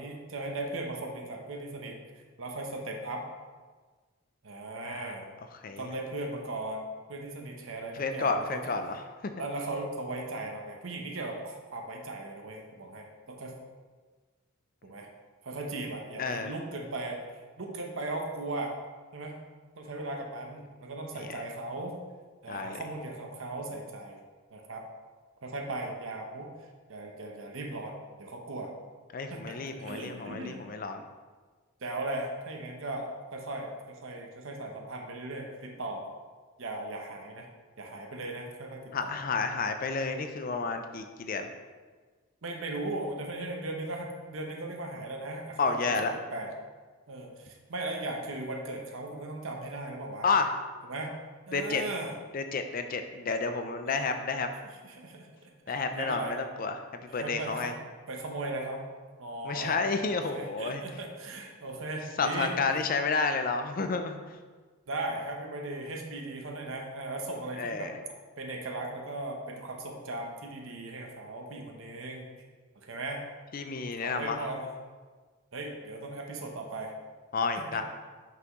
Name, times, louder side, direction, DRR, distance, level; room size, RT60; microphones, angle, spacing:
voice 1, 0.0-2.0 2.4-3.2 4.4-5.2 5.8-8.6 9.4-13.5 14.8-15.1 15.4-17.3 17.6-18.7 19.1-19.4 19.8-22.0 22.4-24.2 24.5-24.9 25.4-26.5 26.9-28.7 29.3-30.6 31.8-36.0 36.6-37.5 37.8-39.1 42.4-46.5 47.1-50.3 50.9-51.1 51.5-52.1 53.8-54.1 54.6-55.5 56.0-56.4 57.2-57.7 58.1-58.9 59.2-59.8 60.1-62.6 64.9-68.0 68.4-72.3 72.7-73.2 74.0-74.7 75.5-76.9 77.6-77.8, right 2 dB, 65° right, 1 dB, 0.8 m, -37 dB
voice 2, 4.8-5.1 5.5-5.9 8.0-9.3 16.2-16.5 21.1-21.4 22.5-22.8 29.1-31.0 38.9-41.5 45.6-46.1 50.2-50.5 51.5-51.8 52.3-54.5 55.7-56.8 57.0-57.7 59.4-60.8 62.2-64.2 67.6-67.9 73.5-74.5 77.3-77.8, left 4 dB, 40° left, 7 dB, 0.4 m, -31 dB
5.9 x 5.7 x 3.0 m, 1.4 s
head